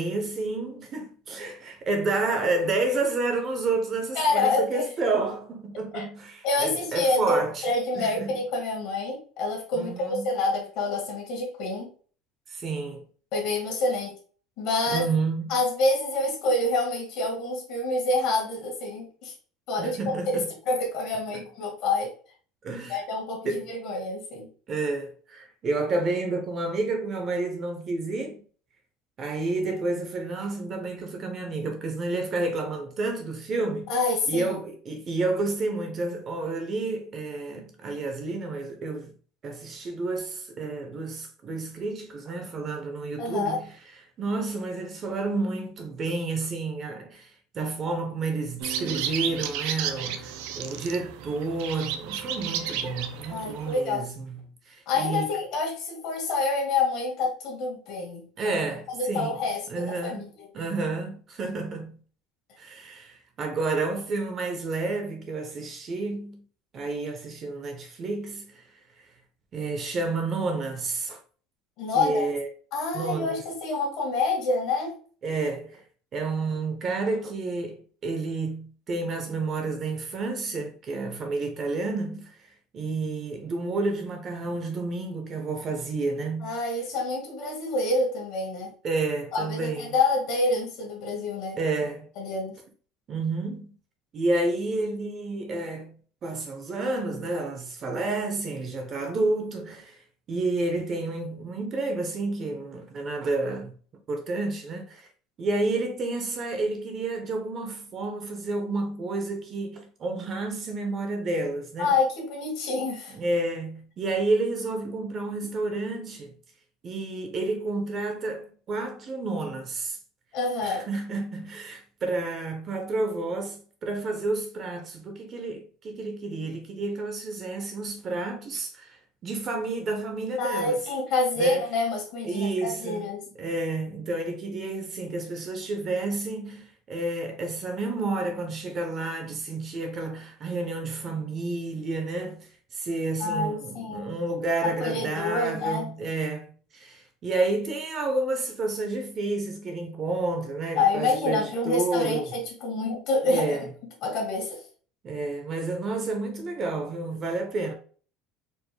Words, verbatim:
E assim, é dar é dez a zero nos outros nessa, nessa Cara, questão. eu É, assisti é a do forte. Fred Mercury com a minha mãe. Ela ficou muito Uhum. emocionada porque ela gosta muito de Queen. Sim. Foi bem emocionante. Mas Uhum. às vezes eu escolho realmente alguns filmes errados, assim, fora de contexto, pra ver com a minha mãe e com meu pai. Vai dar um pouco de vergonha, assim. É, eu acabei indo com uma amiga que meu marido não quis ir. Aí depois eu falei, nossa, ainda bem que eu fui com a minha amiga, porque senão ele ia ficar reclamando tanto do filme. Ai, E sim. eu, e, e eu gostei muito. Eu, ó, eu li, é, aliás, li, não, mas eu assisti duas, é, duas, dois críticos, né, falando no YouTube. Aham. Nossa, mas eles falaram muito bem, assim, a- da forma como eles descreveram, né, o, o diretor. Foi muito bom, muito Ai, bom que legal. mesmo. Ainda E, assim, eu acho que se for só eu e minha mãe, tá tudo bem. é, Quando tá o sim, resto da aham, família. aham. Agora, um filme mais leve que eu assisti, aí eu assisti no Netflix, é, chama Nonas, que Nonas? é Ah, eu acho que Nonas. assim, é uma comédia, né? É, é um cara que ele tem as memórias da infância, que é a família italiana, e do molho de macarrão de domingo que a avó fazia, né? Ah, isso é muito brasileiro também, né? É, Talvez até também. da, da herança do Brasil, né? É. Italiano. Uhum. E aí ele é, passa os anos, né? Elas falecem, ele já está adulto, e ele tem um, em- um emprego assim que não é nada importante, né? E aí ele tem essa, ele queria de alguma forma fazer alguma coisa que honrasse a memória delas, né? Ai, que bonitinho. É, e aí ele resolve comprar um restaurante e ele contrata quatro nonas Aham. para quatro avós para fazer os pratos. Por que que ele, que que ele queria? Ele queria que elas fizessem os pratos de família, da família Ai, delas, sim, né? caseiro, né? Umas comidinhas Isso. caseiras. É, então ele queria assim que as pessoas tivessem é, essa memória quando chega lá de sentir aquela a reunião de família, né? Ser assim Ai, sim. um lugar Acolhedor, agradável. né? É. E aí tem algumas situações difíceis que ele encontra, né? Ele Ah, quase imagina, perde abrir um restaurante tudo. é tipo muito, É, muito pra cabeça. é, mas nossa, é muito legal, viu? Vale a pena.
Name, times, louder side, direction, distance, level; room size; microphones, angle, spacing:
voice 1, 0.0-7.7 8.0-8.4 9.7-10.3 12.5-13.0 14.9-15.5 19.8-20.5 22.6-23.0 23.4-23.6 24.7-28.4 29.2-33.9 34.3-39.1 39.4-43.7 44.2-47.3 47.5-55.3 58.4-59.4 59.7-60.3 60.5-62.0 62.6-66.4 66.7-68.7 69.0-69.1 69.5-71.2 71.9-72.5 72.9-73.4 75.2-75.8 76.1-82.4 82.7-86.5 88.8-89.9 91.5-92.1 93.1-93.7 94.1-95.9 96.2-100.0 100.3-103.7 104.1-105.1 105.4-111.9 113.1-116.3 116.8-120.0 120.6-130.8 131.4-131.6 132.2-133.1 133.4-152.4 153.3-153.7 155.0-157.7, right 3 dB, 25° right, 0.7 m, -30 dB
voice 2, 4.1-4.8 5.9-6.1 6.4-11.9 13.3-14.1 14.6-15.1 15.5-19.3 19.7-22.1 22.9-24.5 33.9-34.6 43.2-43.6 53.3-54.0 54.9-58.5 58.9-60.5 71.8-72.3 72.7-75.0 86.4-88.7 89.3-91.6 92.2-92.6 111.8-113.1 120.3-120.9 130.4-133.2 143.2-144.1 144.6-145.9 150.8-153.6 154.0-154.6, left 2 dB, 55° left, 1.5 m, -27 dB
sound 1, 48.6-53.8, right 9 dB, 70° right, 0.5 m, -33 dB
4.4 x 2.6 x 3.1 m
cardioid pair, 180°, 0 cm